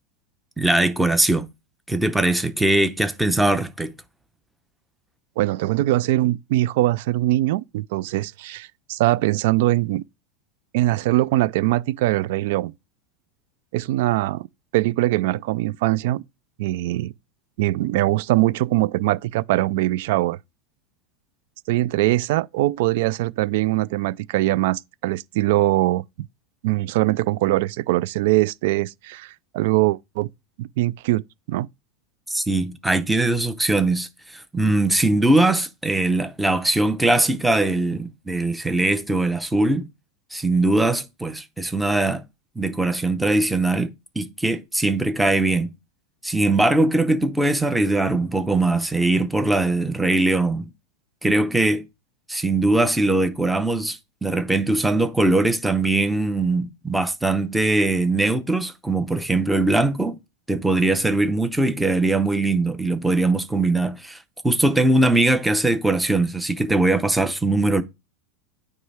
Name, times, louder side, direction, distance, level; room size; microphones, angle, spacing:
voice 1, 0.6-1.5 1.9-3.9 32.3-34.1 34.3-39.9 40.3-42.2 42.6-45.7 46.2-50.7 51.2-51.8 52.3-60.2 60.5-64.2 64.4-67.8, right 2 dB, 5° right, 0.7 m, -21 dB
voice 2, 5.4-10.0 10.7-12.7 13.7-14.5 14.7-16.2 16.6-17.1 17.6-20.4 21.7-26.0 26.6-30.3 30.6-31.2 31.5-31.7, right 17 dB, 65° right, 0.3 m, -22 dB
9.2 x 3.2 x 3.4 m
supercardioid pair, 140°, 0 cm